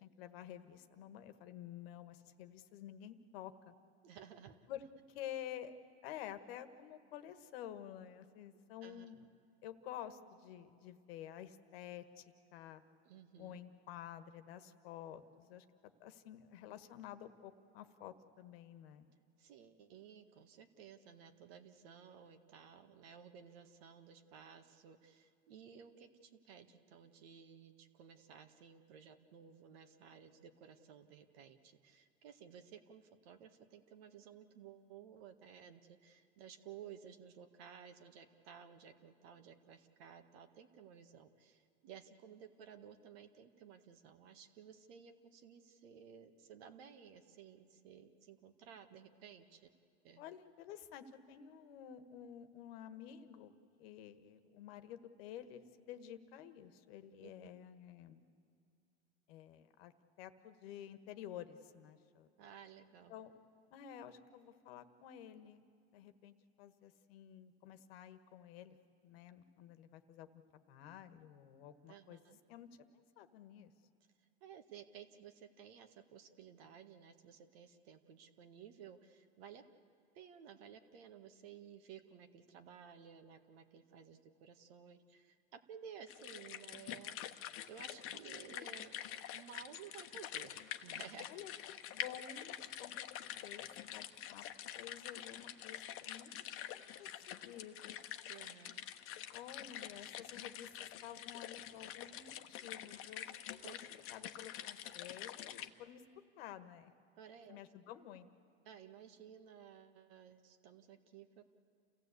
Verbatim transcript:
Tinha que levar a revista, mamãe eu falei: "Não, essas revistas ninguém toca". Porque é, até como coleção, né, assim, são Aham. eu gosto de de ver a estética, o Uhum. enquadre das fotos, eu acho que tá, assim, relacionado um pouco com a foto também, né. Sim, com certeza, né, toda a visão e tal, né, a organização do espaço. E o que que te impede então de de começar, assim, um projeto novo nessa área de decoração, de repente? Porque, assim, você como fotógrafa tem que ter uma visão muito boa, né, de das coisas nos locais, onde é que tá, onde é que não tá, onde é que vai ficar e tal, tem que ter uma visão. E assim como decorador também tem que ter uma visão. Acho que você ia conseguir se se dar bem, assim, se se encontrar de repente. É. Olha, interessante, eu tenho um um amigo que o marido dele, ele se dedica a isso, ele Uhum. é é arquiteto de interiores, né, chama. Ah, legal. Então é, eu acho que eu vou falar com ele, de repente fazer, assim, começar a ir com ele, né, quando ele vai fazer algum trabalho ou alguma coisa Aham. assim, eu não tinha pensado nisso. É, de repente, se você tem essa possibilidade, né, se você tem esse tempo disponível, vale a pena, vale a pena você ir ver como é que ele trabalha, né, como é que ele faz as decorações. Aprender, assim, né, eu acho que mal não vai fazer, né. Olha, que bom, com certeza, o bate-papo fez eu ver uma coisa que eu não tinha percebido. Aham. Olha, essas revistas estavam aí por algum motivo, viu. Muito obrigada pelo conselho e por me escutar, né, Ora você me essa. ajudou muito. Ah, imagina, estamos aqui pra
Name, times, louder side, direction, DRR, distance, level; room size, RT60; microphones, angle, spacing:
voice 1, 0.0-3.7 4.7-4.8 5.1-5.7 6.0-9.3 9.6-12.2 12.5-12.8 13.4-15.6 16.0-19.1 50.2-53.5 53.8-58.2 59.3-59.9 60.2-62.3 63.1-63.3 63.7-65.7 65.9-68.7 69.0-72.2 72.5-72.7 72.9-73.7 91.3-91.5 91.9-94.0 94.3-94.4 94.7-97.1 97.4-98.0 99.3-103.2 103.7-103.8 104.1-106.0 106.4-106.9 107.5-108.3, left 10 dB, 70° left, 10 dB, 1.4 m, -51 dB
voice 2, 4.0-4.6 8.8-9.1 13.1-13.6 19.4-49.7 50.0-50.2 57.2-57.5 62.4-63.1 71.9-72.4 74.4-79.6 80.2-87.2 87.7-88.9 89.3-91.3 98.3-98.8 99.1-99.2 103.6-103.9 107.2-107.6 108.7-111.5, right 8 dB, 70° right, 7 dB, 1.7 m, -56 dB
sound 1, 86.1-105.7, left 11 dB, 45° left, 1.0 m, -47 dB
29.0 x 15.5 x 8.3 m, 2.4 s
supercardioid pair, 120°, 31 cm